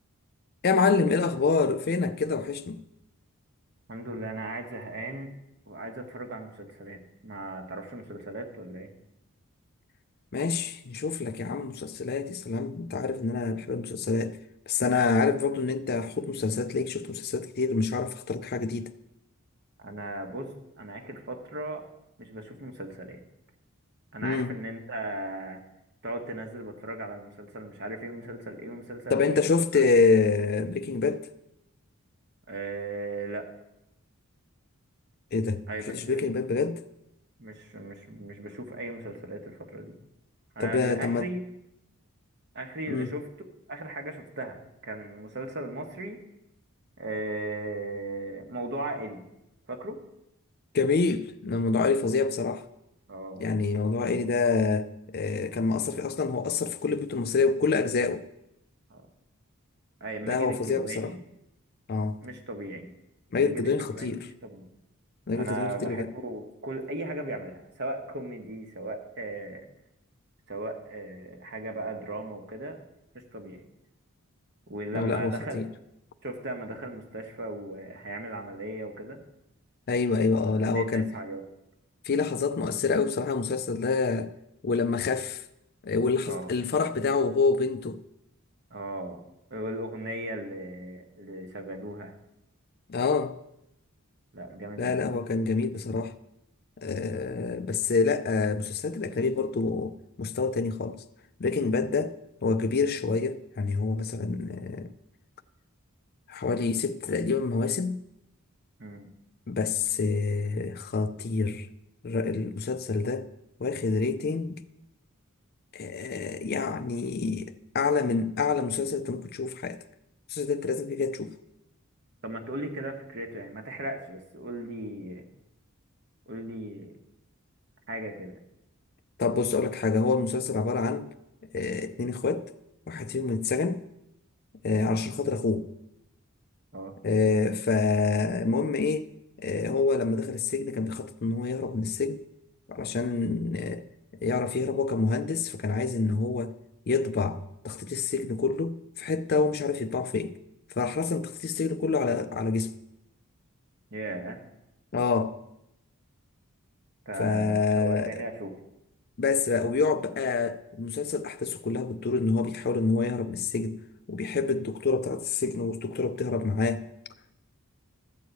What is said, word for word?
يا معلم، ايه الاخبار؟ فينك كده؟ وحشني. الحمد لله، انا قاعد زهقان وعايز اتفرج على مسلسلات. ما تعرفش مسلسلات ولا ايه؟ ماشي، نشوف لك يا عم مسلسلات. يا سلام، انت عارف ان انا بحب المسلسلات، بس انا عارف برضو ان انت حوت مسلسلات، ليك شفت مسلسلات كتير، مش هعرف اختار لك حاجه جديده. انا بص، انا اخر فتره مش بشوف مسلسلات. انا عارف ان امم انت تقعد تنزل بتفرج على المسلسل، مش عارف ايه مسلسل ايه ومسلسل طب انت ايه. شفت بريكنج باد؟ آه لا. ايه ده، ما شفتش هيبقى بريكنج باد بجد؟ مش مش مش بشوف اي مسلسلات الفتره دي. طب انا طب ما اخري اخري اللي امم شفته، اخر حاجه شفتها كان مسلسل مصري. آه موضوع عائلي، فاكره؟ جميل، ده موضوع عائلي فظيع بصراحه. اه يعني موضوع ايه ده؟ آه، كان مأثر فيه اصلا، هو اثر في كل البيوت المصريه وكل اجزائه. اه. اي لا ماجد هو فظيع بصراحه. الكدواني اه. مش طبيعي. ماجد ماجد الكدواني الكدواني مش خطير. طبيعي. ماجد الكدواني انا خطير بجد. بحبه كل اي حاجه بيعملها، سواء كوميدي سواء آه سواء آه حاجه بقى دراما وكده، مش طبيعي. اه لا ولما هو دخل، خطير. شفت لما دخل المستشفى وهيعمل عمليه وكده، ايوه ايوه، اه لا كل هو الناس كان عجبها. في لحظات مؤثره قوي بصراحه المسلسل ده. ولما خف، آه، واللحظ اه الفرح بتاعه وهو وبنته. اه والاغنيه اللي اللي شغلوها. اه لا جامد لا لا هو قوي. كان جميل بصراحه. آه بس لا، آه مسلسلات الاجنبي برضو مستوى تاني خالص. بريكنج باد ده هو كبير شويه، يعني هو مثلا آه حوالي ست تقريبا مواسم. مم. بس آه خطير. الر- المسلسل ده واخد ريتنج، آه، يعني اعلى من اعلى مسلسل انت ممكن تشوفه في حياتك. المسلسل ده انت لازم كده تشوفه. طب ما تقولي كده فكرته، يعني ما تحرقش بس قولي، قولي حاجة كده. طب بص اقول لك حاجه، هو المسلسل عباره عن آه، اتنين اخوات، واحد فيهم اتسجن آه، علشان خاطر اخوه. اه آه، فالمهم ايه، آه، هو لما دخل السجن كان بيخطط ان هو يهرب من السجن، علشان آه، يعرف يهرب. هو كان مهندس، فكان عايز ان هو يطبع تخطيط السجن كله في حته هو مش عارف يطبعه فين، فراح رسم تخطيط السجن كله على على جسمه. ياه. اه. ف انت شوقتني اشوفه. بس بقى، ويقعد بقى المسلسل احداثه كلها بتدور ان هو بيحاول ان هو يهرب من السجن، وبيحب الدكتوره بتاعت السجن، والدكتوره بتهرب معاه.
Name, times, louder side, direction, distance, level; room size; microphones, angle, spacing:
voice 1, 0.6-2.8 10.3-14.4 14.7-18.9 24.2-24.5 29.1-31.2 35.3-36.8 40.6-41.3 42.9-43.1 50.7-52.6 53.4-58.2 60.3-61.1 61.9-62.2 63.3-64.3 65.3-66.1 74.9-75.7 79.9-81.1 82.1-84.3 84.6-85.4 85.8-88.0 92.9-93.3 94.8-96.1 96.8-101.0 101.4-102.1 102.4-104.9 106.3-108.0 109.5-111.7 112.0-113.3 113.6-114.5 115.7-119.8 120.3-121.3 129.2-131.1 131.5-132.4 132.9-133.8 134.6-135.7 137.0-139.0 139.4-142.2 142.7-143.8 144.2-146.5 146.9-147.4 147.6-150.3 150.8-152.7 154.9-155.3 157.2-158.1 159.2-163.8 164.1-166.8, left 4 dB, 45° left, 0.5 m, -27 dB
voice 2, 3.9-5.3 5.7-8.9 19.8-20.5 20.8-21.9 22.2-23.2 24.1-25.6 26.0-29.5 29.7-29.8 32.5-33.5 35.7-36.2 37.4-40.0 40.5-41.4 42.5-43.3 43.7-46.2 47.0-49.3 49.7-50.0 53.1-53.5 58.9-59.1 60.0-61.2 62.2-62.9 63.4-64.7 65.3-69.7 70.5-72.8 73.1-73.6 74.7-75.6 76.2-79.2 80.3-81.4 86.3-86.5 88.7-89.2 89.5-92.1 94.3-95.0 108.8-109.1 122.2-125.2 126.3-126.9 127.9-128.4 136.7-137.0 153.9-154.4 157.0-158.5, right 1 dB, 50° right, 1.3 m, -37 dB
13.5 x 4.7 x 8.1 m
head